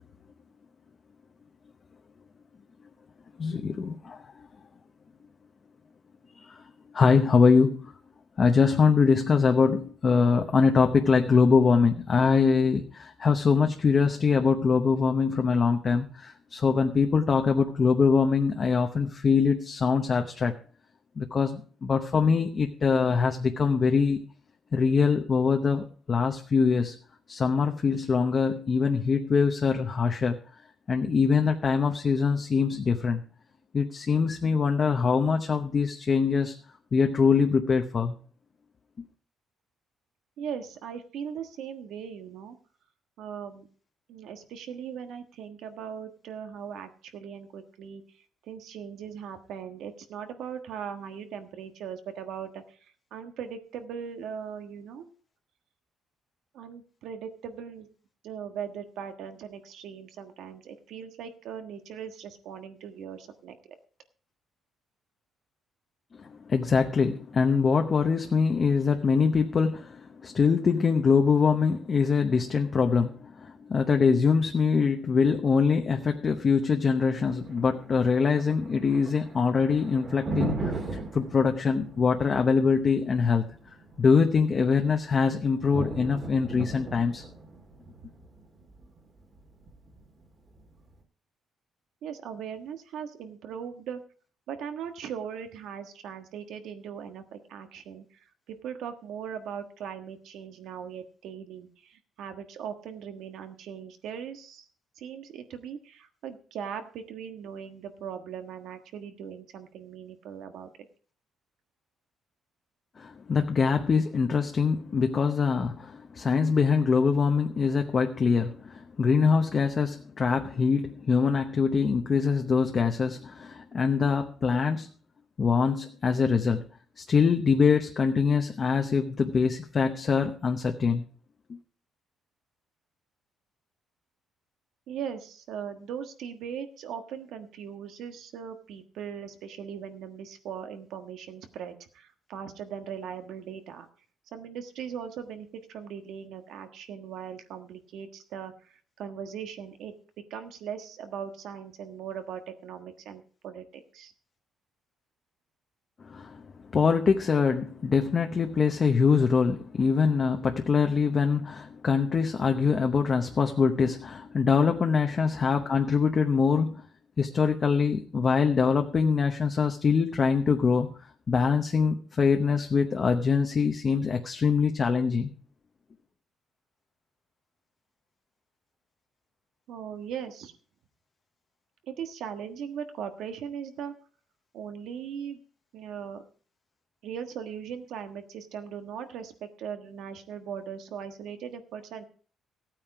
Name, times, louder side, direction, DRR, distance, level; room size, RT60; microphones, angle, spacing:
voice 1, 3.4-4.2 6.4-6.6 6.9-7.9 8.4-20.5 21.2-24.2 24.7-27.0 27.3-30.4 30.9-33.2 33.7-36.5 36.9-38.2 66.2-83.4 84.0-87.2 113.0-124.9 125.4-126.6 127.0-131.0 131.5-131.6 156.0-156.4 156.7-166.8 167.2-170.9 171.3-175.3, left 5 dB, 30° left, 4 dB, 0.8 m, -24 dB
voice 2, 40.4-42.6 43.2-43.7 44.1-55.1 56.5-57.9 58.2-63.6 92.0-94.0 94.5-104.7 105.0-110.7 134.9-143.9 144.3-149.9 150.3-154.1 179.7-180.5 181.8-183.9 184.5-185.4 185.7-186.2 187.0-192.0, right 8 dB, 85° right, 8 dB, 1.4 m, -39 dB
Thunder, 76.9-90.9, right 2 dB, 35° right, 1.9 m, -38 dB
15.0 x 9.0 x 4.9 m, 0.43 s
cardioid pair, 165°, 0 cm